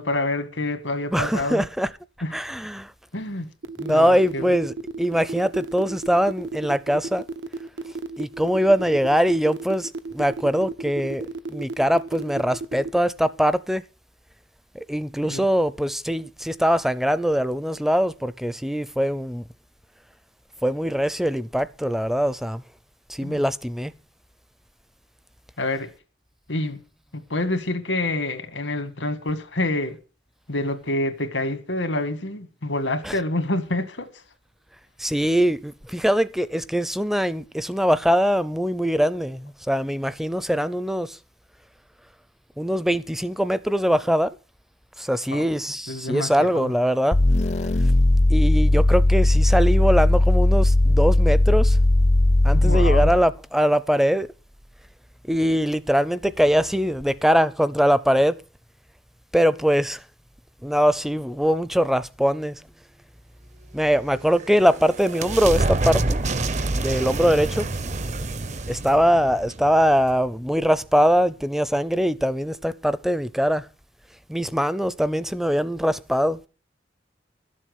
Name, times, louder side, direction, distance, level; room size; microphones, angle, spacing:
voice 1, 0.0-1.7 2.2-2.3 3.1-3.5 3.9-4.5 15.3-15.5 23.2-23.4 25.6-25.9 26.5-26.8 27.1-30.0 30.5-34.2 45.3-45.4 45.9-46.7 52.5-53.1, left 2 dB, 90° left, 1.9 m, -27 dB
voice 2, 1.1-1.9 2.3-2.9 3.8-7.2 8.2-11.2 11.5-13.8 14.7-19.4 20.6-22.6 23.1-23.9 33.0-33.2 35.0-41.2 42.6-44.4 45.0-47.2 48.3-51.8 52.4-54.3 55.2-58.4 59.3-60.0 60.6-62.5 63.7-66.2 66.7-67.6 68.7-73.7 74.3-76.4, equal, ahead, 0.5 m, -22 dB
sound 1, 3.6-13.0, right 4 dB, 80° right, 0.9 m, -33 dB
sound 2, 47.1-53.3, left 1 dB, 40° left, 0.5 m, -18 dB
sound 3, 64.1-70.5, right 2 dB, 40° right, 0.8 m, -27 dB
12.5 x 7.6 x 8.3 m
head